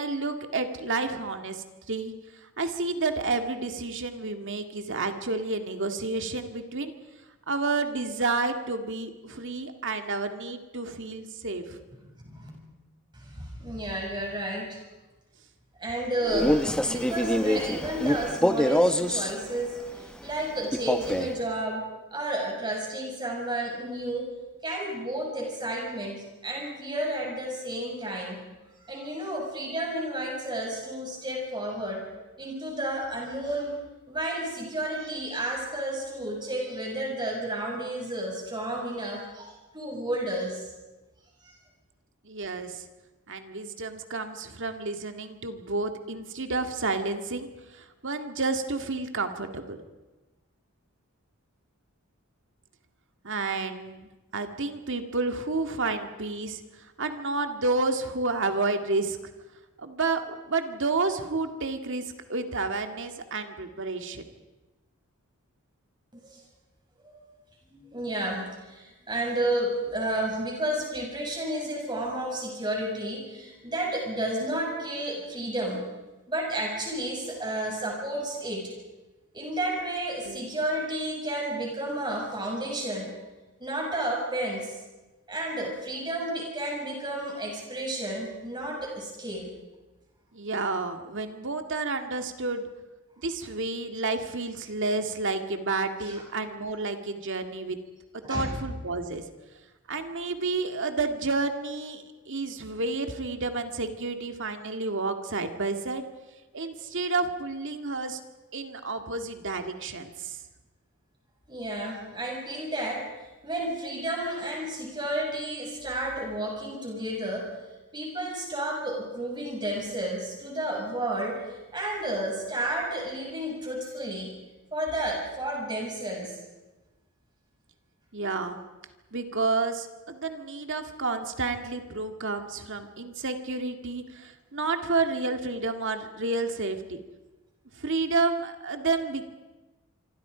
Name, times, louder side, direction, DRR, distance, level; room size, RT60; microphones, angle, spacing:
voice 1, 0.0-2.1 2.6-6.9 7.5-11.8 42.2-42.8 43.3-47.5 47.8-49.8 53.2-56.6 57.0-59.2 59.8-62.0 62.3-64.2 80.2-80.4 90.3-92.7 93.2-97.8 98.3-99.2 99.9-106.0 106.5-108.2 108.5-110.4 128.1-128.6 129.1-137.0 137.8-139.3, right 3 dB, 60° right, 6 dB, 2.1 m, -30 dB
voice 2, 12.0-12.5 13.1-14.8 15.8-21.8 22.1-24.3 24.6-28.4 28.8-32.0 32.4-33.7 34.1-40.7 41.4-41.6 66.1-66.4 67.0-67.2 67.7-75.8 76.3-78.6 79.3-83.1 83.6-84.8 85.3-89.4 96.0-96.2 98.2-98.5 111.5-113.0 113.4-117.5 117.9-124.3 124.7-126.3, right 1 dB, 20° right, -1 dB, 7.2 m, -32 dB
Male speech man speaking, 16.2-19.4 20.7-21.4, equal, 5° left, 0.8 m, -25 dB
26.5 x 25.0 x 5.1 m, 1.1 s
head